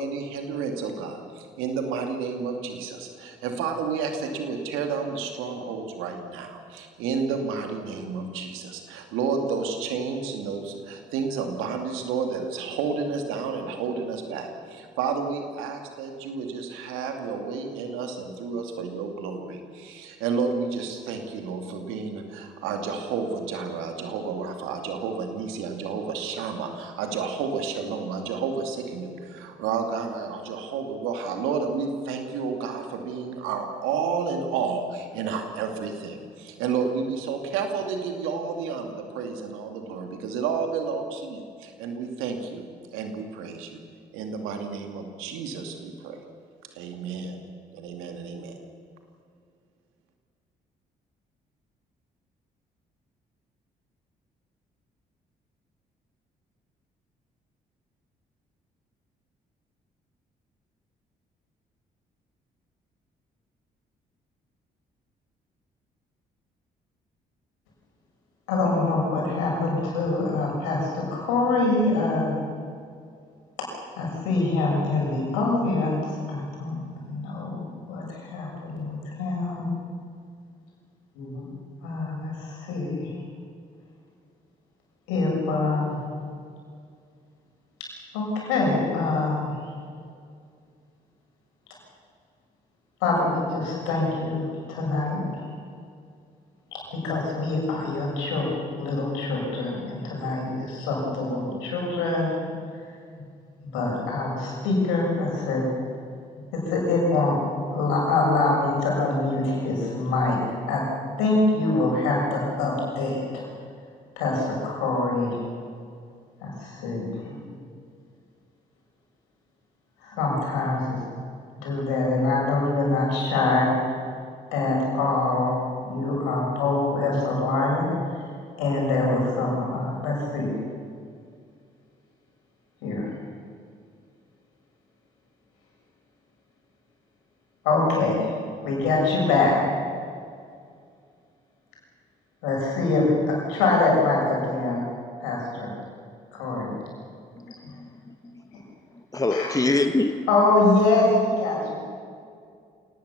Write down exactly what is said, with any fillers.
any hindrance, oh God, in the mighty name of Jesus. And Father, we ask that you would tear down the strongholds right now, in the mighty name of Jesus. Lord, those chains and those things of bondage, Lord, that is holding us down and holding us back. Father, we ask that you would just have your way in us and through us for your glory. And Lord, we just thank you, Lord, for being our Jehovah Jireh, our Jehovah Rapha, our Jehovah Nisi, our Jehovah Shammah, our Jehovah Shalom, our Jehovah Sikkenu, Lord God, our Jehovah Roha. Lord, we thank you, oh God, for being our all in all and our everything. And Lord, we be so careful to give you all the honor, the praise, and all the glory, because it all belongs to you. And we thank you and we praise you. In the mighty name of Jesus we pray. Amen and amen and amen. I don't know what happened to uh, Pastor Corey. Uh, I see him in the audience. I don't know what happened with him. Uh, let's see if, um, okay, um, Father, we just thank you tonight because we are your children, little children, and tonight is some of the little children. But our speaker, I said, it, it won't allow me to unmute his mic. I think you will have to update Pastor Corey. Let's see. Sometimes do that, and I know you're not shy at all. You are bold as a lion, and there was some, uh, let's see, here. Okay, we got you back. Let's see if, uh, try that back again, Pastor Corey. Hello, can you hear me? Oh, yes, we got you.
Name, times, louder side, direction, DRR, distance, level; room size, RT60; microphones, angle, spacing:
voice 1, 0.0-42.6 42.9-43.8 44.1-46.2 46.7-47.4 47.7-48.6, right 5 dB, 75° right, 5 dB, 2.6 m, -31 dB
voice 2, 68.5-72.4 73.9-79.7 81.1-81.5 81.8-83.2 85.1-86.0 88.1-89.7 93.0-95.4 96.7-102.3 102.8-102.9 103.6-105.7 106.5-107.4 107.7-110.4 110.7-110.8 111.2-113.4 114.2-115.4 116.4-117.5 120.0-121.0 121.6-123.7 124.5-128.3 128.6-130.6 132.8-133.2 137.6-139.5 142.4-144.8 145.2-145.8 146.3-146.8 147.5-147.6 148.5-148.6 149.3-149.8 150.3-151.7, left 3 dB, 75° left, -2 dB, 6.7 m, -25 dB
voice 3, 147.4-148.1 149.1-150.1, left 2 dB, 15° left, 9 dB, 1.4 m, -25 dB
26.5 x 18.5 x 7.1 m, 2.3 s
hypercardioid pair, 45°, 21 cm